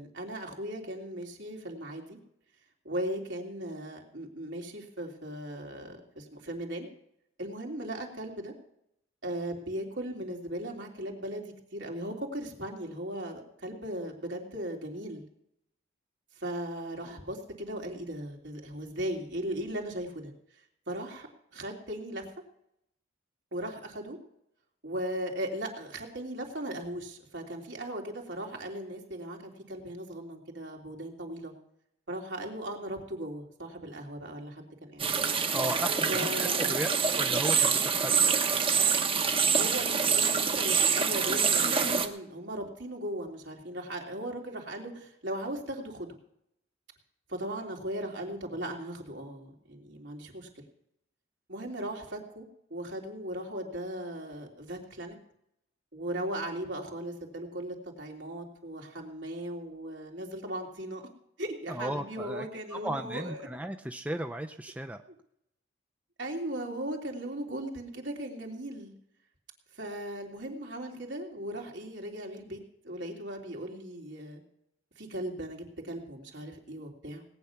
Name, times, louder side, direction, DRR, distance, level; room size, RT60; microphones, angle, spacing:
voice 1, 0.0-2.2 2.8-6.9 7.4-8.5 9.2-15.2 16.4-20.3 20.9-21.3 21.5-22.3 23.5-24.2 24.8-31.5 32.1-35.1 36.1-37.0 39.5-46.1 47.3-50.5 51.5-52.4 52.7-55.2 55.9-61.0 61.4-63.5 66.2-68.9 69.7-72.6 72.8-74.4 75.0-77.2, right 1 dB, 70° right, 1 dB, 3.1 m, -38 dB
sound 1, 35.0-42.1, right 6 dB, 30° right, 1.1 m, -26 dB
voice 2, 35.5-36.9 37.2-38.1 61.7-65.0, right 1 dB, 10° right, 6 dB, 0.6 m, -35 dB
18.5 x 9.7 x 5.9 m, 0.75 s
head